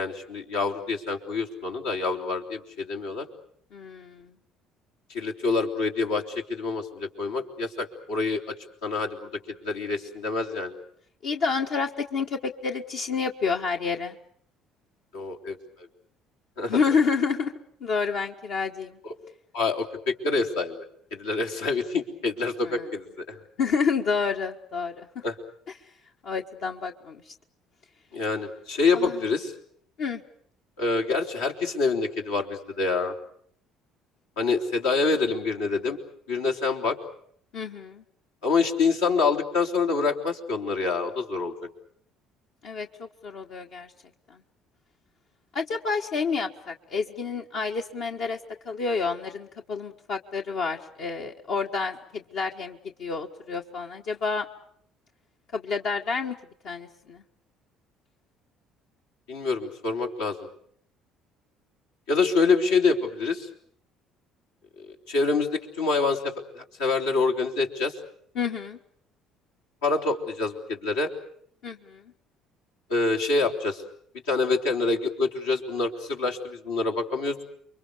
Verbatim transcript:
Yani, şimdi yavru diye sen koyuyorsun onu da yavru var diye bir şey demiyorlar. Hımm. Kirletiyorlar burayı diye bahçeye kedi maması bile koymak yasak. Orayı açıp sana hadi burada kediler iyileşsin demez yani. İyi de ön taraftakinin köpekleri çişini yapıyor her yere. O ev sahibi. Doğru, ben kiracıyım. O a o köpekler ev sahibi. Kediler ev sahibi değil ki. Kediler sokak Hımm. kedisi. Doğru, doğru. O açıdan bakmamıştım. Yani, şey Onun yapabiliriz, Hıh. eee, gerçi herkesin evinde kedi var bizde de ya. Hani, Seda'ya verelim birine dedim. Birine sen bak. Hı hı. Ama, işte, insan da aldıktan sonra da bırakmaz ki onları ya. O da zor olacak. Evet, çok zor oluyor gerçekten. Acaba şey mi yapsak? Ezgi'nin ailesi Menderes'te kalıyor ya, onların kapalı mutfakları var. Eee, oradan kediler hem gidiyor, oturuyor falan. Acaba kabul ederler mi ki bir tanesini? Bilmiyorum, bir sormak lazım. Ya da şöyle bir şey de yapabiliriz. Eee, çevremizdeki tüm hayvansever severleri organize edeceğiz. Hı hı. Para toplayacağız bu kedilere. Hı hı. Eee, şey yapacağız, bir tane veterinere gö götüreceğiz. Bunlar kısırlaştı, biz bunlara bakamıyoruz.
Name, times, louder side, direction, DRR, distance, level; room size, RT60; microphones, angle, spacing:
voice 1, 0.0-3.2 5.1-8.5 8.8-9.3 9.6-10.8 15.1-15.6 16.6-16.8 19.0-19.1 19.5-20.8 21.1-23.4 25.2-25.4 28.1-29.5 30.8-33.1 34.4-36.0 36.3-37.0 38.4-41.5 59.3-60.4 62.1-63.5 64.8-67.9 69.8-71.1 72.9-73.8 74.3-77.3, left 4 dB, 80° left, 1 dB, 3.3 m, -26 dB
voice 2, 3.7-4.3 11.2-14.1 16.7-17.5 17.8-19.0 22.6-22.8 23.6-25.2 26.2-27.3 28.9-29.2 30.0-30.2 37.5-38.0 42.6-43.9 44.3-44.4 45.5-48.4 48.6-54.4 55.5-56.4 56.6-57.2 68.3-68.8 71.6-72.0, left 5 dB, 60° left, 1 dB, 1.5 m, -29 dB
29.0 x 24.0 x 6.7 m, 0.64 s
hypercardioid pair, 55°, 0 cm